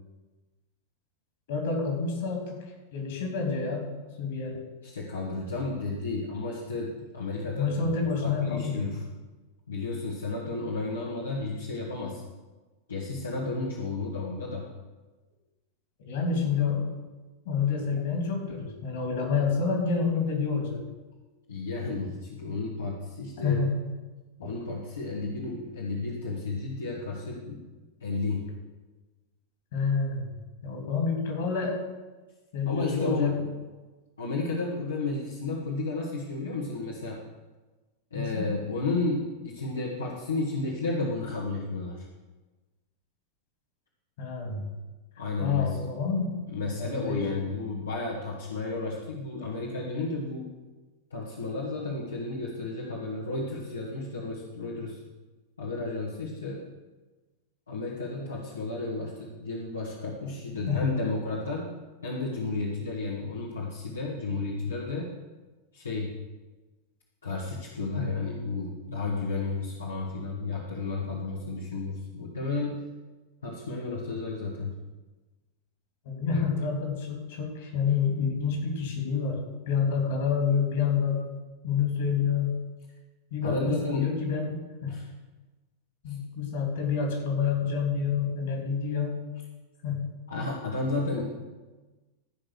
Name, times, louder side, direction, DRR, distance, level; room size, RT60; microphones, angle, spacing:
voice 1, 1.5-2.6 2.9-4.6 7.6-8.9 16.0-16.9 17.4-20.8 23.4-23.7 24.4-24.5 29.7-31.7 32.5-33.4 38.1-38.5 44.2-44.7 45.4-46.3 46.6-47.2 60.7-60.9 76.0-81.2 81.6-82.6 83.3-85.0 86.0-89.2 89.8-90.1, left 5 dB, 55° left, 1 dB, 3.1 m, -28 dB
voice 2, 4.8-7.9 8.2-9.0 9.7-12.2 12.9-14.7 21.5-23.6 24.4-27.6 28.0-28.5 32.6-33.5 34.2-37.2 38.1-42.1 45.2-45.8 46.5-50.5 51.1-55.0 55.6-56.6 57.7-61.7 62.0-65.1 65.7-66.2 67.2-72.8 73.4-74.7 83.4-84.1 84.9-85.1 86.1-86.2 90.3-91.4, left 3 dB, 75° left, -3 dB, 1.7 m, -32 dB
15.5 x 5.2 x 6.5 m, 1.2 s
figure-of-eight pair, 90°, 0 cm